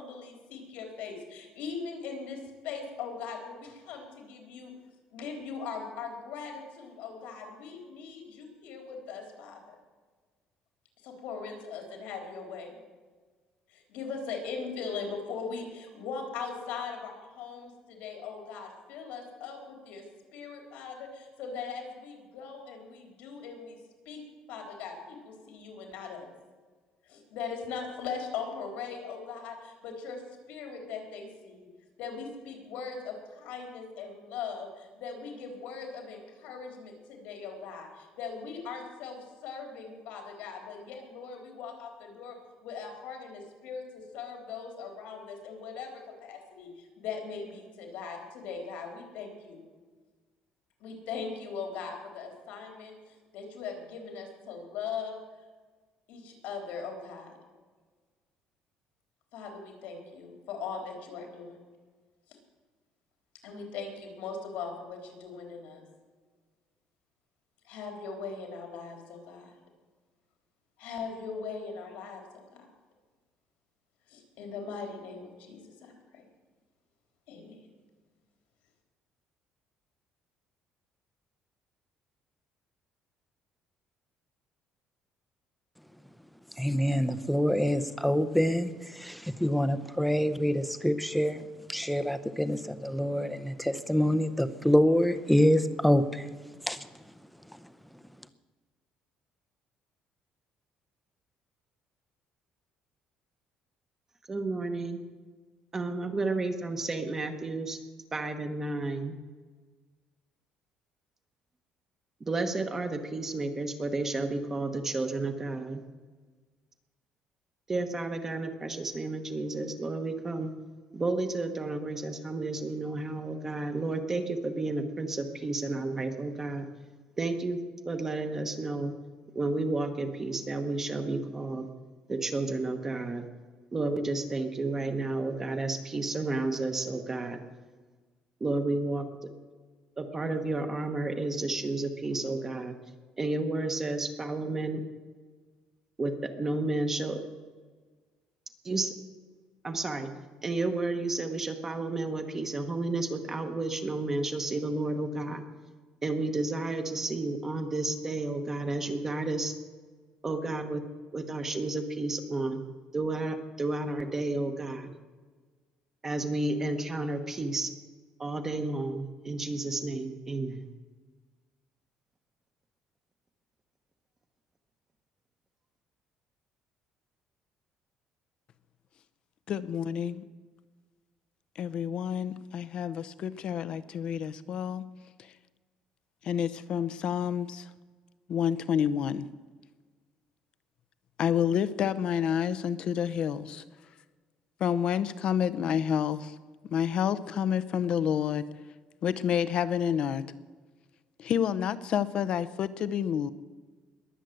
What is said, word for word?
humbly seek your face. Even in this space, oh God, when we come to give you, give you our, our gratitude, oh God, we need you here with us, Father. So pour into us and have your way. Give us an infilling before we walk outside of our homes today, oh God. Fill us up with your spirit, Father, so that as we go and we do and we speak, Father God, people see you and not us. That it's not flesh on parade, oh God, but your spirit that they see. That we speak words of kindness and love. That we give words of encouragement today, oh God. That we aren't self-serving, Father God, but yet, Lord, we walk out the door with a heart and a spirit to serve those around us in whatever capacity that may be to God today, God. We thank you. We thank you, oh God, for the assignment that you have given us to love each other, oh God. Father, we thank you for all that you are doing. And we thank you most of all for what you're doing in us. Have your way in our lives, oh God. Have your way in our lives, oh God. In the mighty name of Jesus, I pray. Amen. Amen. The floor is open. If you want to pray, read a scripture, share about the goodness of the Lord and the testimony, the floor is open. Good morning. Um, I'm going to read from Saint Matthew's five and nine. Blessed are the peacemakers, for they shall be called the children of God. Dear Father God, in the precious name of Jesus, Lord, we come boldly to the throne of grace as humbly as we know how, oh God. Lord, thank you for being the Prince of Peace in our life, oh God. Thank you for letting us know when we walk in peace that we shall be called the children of God. Lord, we just thank you right now, oh God, as peace surrounds us, oh God. Lord, we walk, a part of your armor is the shoes of peace, oh God. And your word says, follow men with the, no man shall, you, I'm sorry, in your word you said we shall follow men with peace and holiness, without which no man shall see the Lord, oh God. And we desire to see you on this day, oh God, as you guide us, oh God, with, with our shoes of peace on throughout, throughout our day, oh God, as we encounter peace all day long. In Jesus' name, amen. Good morning, everyone. I have a scripture I'd like to read as well, and it's from Psalms one twenty-one. I will lift up mine eyes unto the hills, from whence cometh my health. My health cometh from the Lord, which made heaven and earth. He will not suffer thy foot to be moved.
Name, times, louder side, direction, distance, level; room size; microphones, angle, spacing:
voice 1, 0.0-4.7 5.1-9.8 11.0-12.8 13.7-20.0 20.3-23.8 24.1-24.2 24.5-26.3 27.1-30.2 30.5-31.7 32.0-49.6 50.8-55.2 56.1-57.4 59.3-61.6 62.3-62.4 63.4-65.8 67.6-69.5 70.8-72.7 74.1-76.2 77.3-77.6, left 5 dB, 90° left, 3.8 m, -40 dB
voice 2, 86.6-91.4 91.7-96.3 96.7-96.8, equal, ahead, 0.7 m, -26 dB
voice 3, 104.3-105.0 105.7-107.8 108.1-109.1 112.2-115.8 117.7-120.5 120.9-126.7 127.2-127.6 127.8-128.9 129.3-131.7 132.1-133.3 133.7-137.4 138.4-139.1 140.0-142.7 143.2-144.8 146.0-147.2 148.6-148.9 149.6-150.1 150.4-155.4 156.0-159.5 160.2-160.8 161.1-162.6 162.9-164.9 166.0-167.7 168.2-170.6, right 2 dB, 20° right, 1.1 m, -31 dB
voice 4, 179.5-180.2 181.6-184.8 185.2-185.3 186.2-187.7 188.3-189.3 191.2-193.6 194.6-196.3 196.7-198.4 199.0-200.2 201.2-203.3, left 8 dB, 45° left, 0.7 m, -29 dB
21.5 x 8.2 x 7.8 m
cardioid pair, 175°, 2 cm